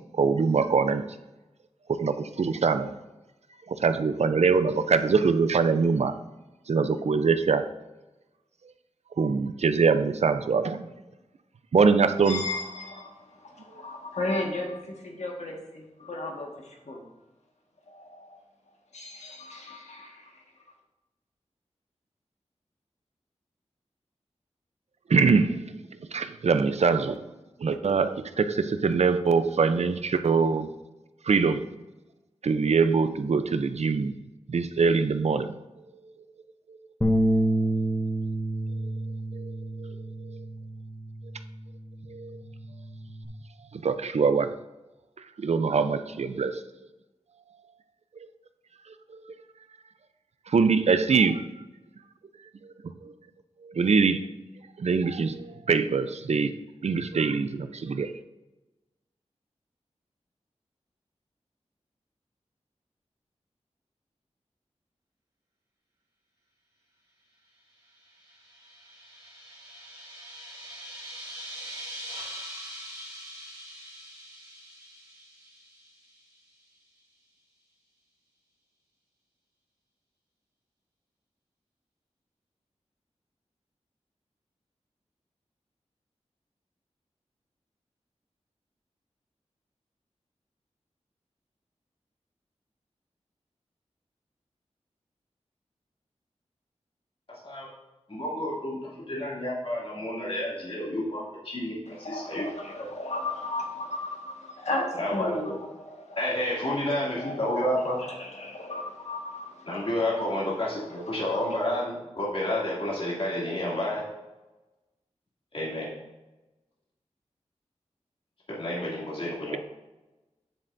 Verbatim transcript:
kwa huduma kwa wananchi. Kwa tunakushukuru sana kwa kazi uliyofanya leo na kwa kazi zote ulizofanya nyuma zinazokuwezesha kumchezea Mwisanzu hapa. Morning Aston. Kwa hiyo ndio sisi jobless bora haba tushukuru. La Mwisanzu, uh, it takes a certain level of financial freedom to be able to go to the gym this early in the morning. To talk sure what, you don't know how much you're blessed. Fundi, I see you. We need the English papers, the English dailies in Oxford. Sasa Mbogo tumtafute nani hapa, namuona Leanji leo yuko hapo chini, Francisca yuko. Eh eh fundi naye amefika huyo hapa. Naambiwa watu wa mwendo kasi tumepusha waomba radhi, waombe radhi, hakuna serikali yenye nia mbaya. Amen. Tunaimba nyimbo zenu kwenye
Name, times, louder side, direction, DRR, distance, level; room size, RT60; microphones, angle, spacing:
voice 1, 0.1-1.0 2.0-2.9 3.7-6.1 6.7-7.6 9.2-10.9 11.7-12.5 25.1-25.8 26.1-27.3 27.6-30.7 31.2-31.6 32.4-34.1 34.5-35.5 39.3-39.5 39.8-40.0 40.2-40.4 42.1-42.4 43.7-44.5 45.4-46.6 49.1-49.2 50.5-51.5 52.6-52.7 53.0-53.1 53.6-54.3 54.8-56.5 56.8-58.1, right 5 dB, 65° right, 10 dB, 0.5 m, -23 dB
voice 2, 12.2-17.0 17.9-18.4 18.9-20.4 101.9-105.6 105.8-106.2 106.5-106.8 107.2-110.1 111.0-111.8, left 2 dB, 70° left, 0 dB, 1.6 m, -35 dB
Bass guitar, 37.0-41.5 41.9-43.3, right 1 dB, 15° left, 0.8 m, -29 dB
sound 1, 68.0-76.3, equal, 35° right, 2.6 m, -43 dB
voice 3, 97.3-97.7 98.1-102.4 104.9-105.6 106.2-108.0 109.7-114.1 115.5-115.9 118.5-119.6, left 1 dB, 50° left, -6 dB, 2.5 m, -30 dB
9.1 x 7.1 x 2.6 m, 1.0 s
wide cardioid pair, 85°, 12 cm